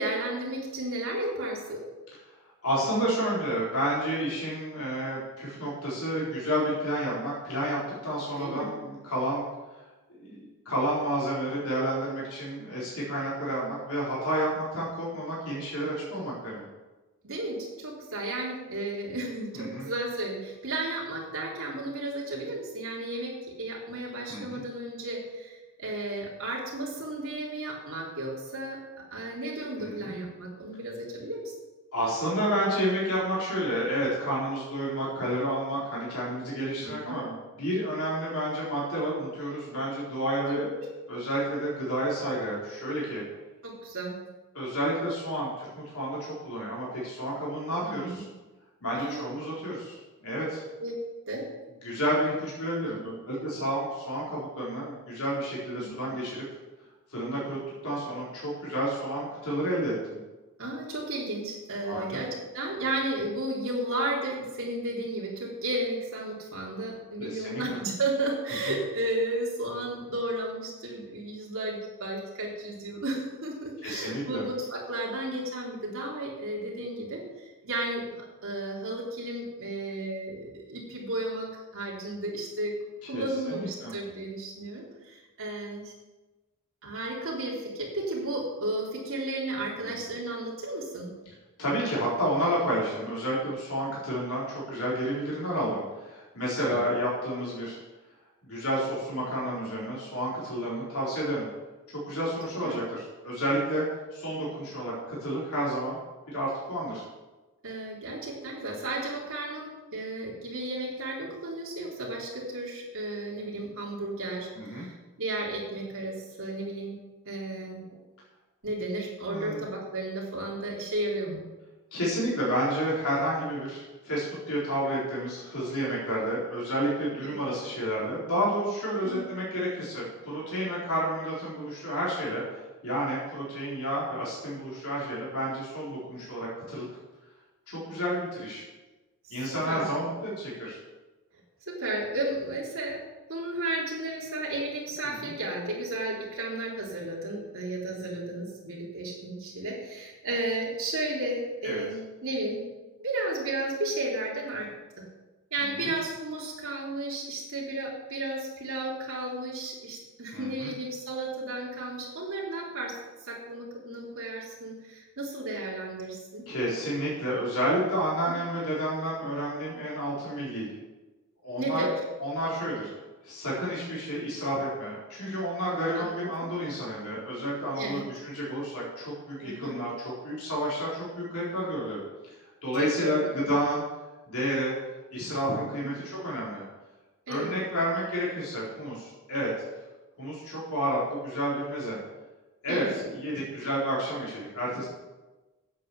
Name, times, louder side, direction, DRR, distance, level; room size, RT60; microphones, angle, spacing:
voice 1, 0.0-1.8 8.4-8.7 17.2-28.8 29.1-31.4 36.8-37.2 40.4-40.6 43.6-44.2 47.8-48.2 48.9-49.3 50.8-50.9 51.3-51.5 55.8-55.9 60.6-82.7 83.1-85.9 86.8-91.1 96.6-96.8 102.6-102.8 107.6-117.0 117.3-118.0 118.6-121.4 128.9-129.2 139.3-139.9 141.7-143.0 143.3-152.6 153.0-154.7 155.0-155.1 155.5-163.0 163.3-166.4 168.3-168.4 171.6-171.9 175.9-176.1 176.4-176.5 177.8-178.0 179.4-179.8 182.8-183.2 185.6-185.9 187.3-187.6 192.7-193.0, right 2 dB, 65° right, -3 dB, 3.7 m, -33 dB
voice 2, 2.6-9.5 10.2-16.6 19.5-19.9 24.3-24.6 29.8-30.1 31.9-40.7 41.1-43.2 44.5-48.2 48.8-50.0 50.2-50.6 51.8-56.4 57.1-57.6 57.8-60.2 61.8-62.2 67.2-67.8 68.6-68.8 73.8-74.5 83.1-83.9 89.8-90.0 91.6-97.8 98.4-101.5 101.9-103.8 104.1-106.0 106.3-107.0 114.5-114.9 119.3-119.6 121.9-132.4 132.8-136.8 137.7-138.6 139.3-140.8 145.1-145.3 151.6-151.8 155.6-155.9 160.3-160.7 166.5-170.7 171.4-171.9 172.2-172.9 173.2-179.9 180.2-182.0 182.2-182.3 182.6-183.8 184.3-184.7 185.1-185.9 186.2-186.6 187.3-189.5 190.2-192.0 192.6-194.9, equal, 70° left, -6 dB, 4.4 m, -30 dB
11.0 x 8.2 x 7.2 m, 1.1 s
head